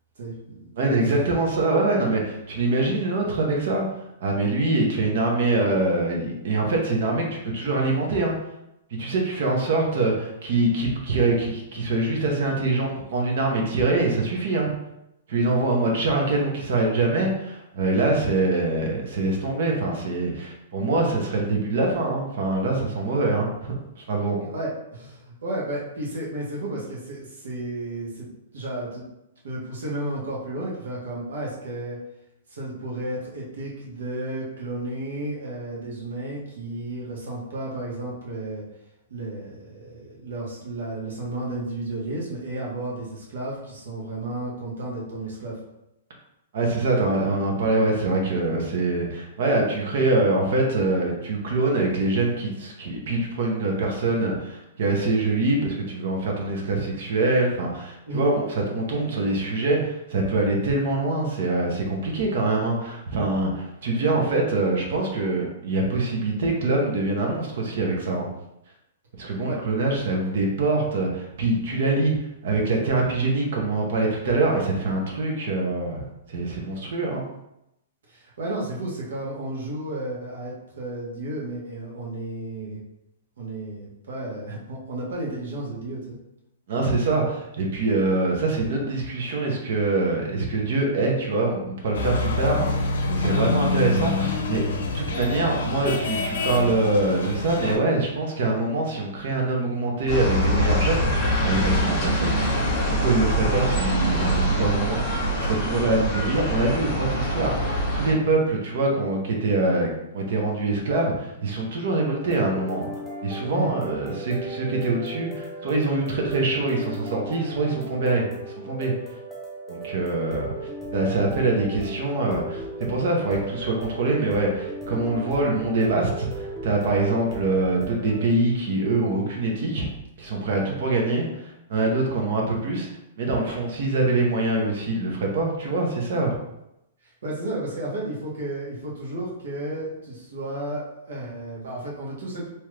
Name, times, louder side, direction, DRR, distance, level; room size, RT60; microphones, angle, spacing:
voice 1, 0.2-1.2 9.4-9.6 24.4-28.3 28.5-29.0 29.4-32.0 32.5-38.6 39.1-45.6 58.1-58.3 69.4-69.6 78.1-82.8 83.4-86.2 93.3-93.5 113.5-113.7 137.0-142.5, right 1 dB, 75° right, -3 dB, 1.2 m, -32 dB
voice 2, 0.8-3.8 4.2-8.3 8.9-14.7 15.3-24.4 46.5-68.3 69.1-72.2 72.4-76.0 76.3-77.3 86.7-94.6 94.9-102.3 103.0-105.0 105.4-109.9 110.1-112.9 113.2-118.3 118.6-118.9 119.7-120.5 120.9-129.9 130.2-132.9 133.2-136.3, right 2 dB, 55° right, 0 dB, 0.7 m, -24 dB
sound 1, 91.9-97.8, left 3 dB, 85° left, 0.6 m, -26 dB
sound 2, 100.1-108.1, equal, 20° left, 1.0 m, -24 dB
sound 3, 111.9-128.3, right 2 dB, 5° right, 0.5 m, -36 dB
2.9 x 2.4 x 3.2 m, 0.85 s
hypercardioid pair, 175°, 0 cm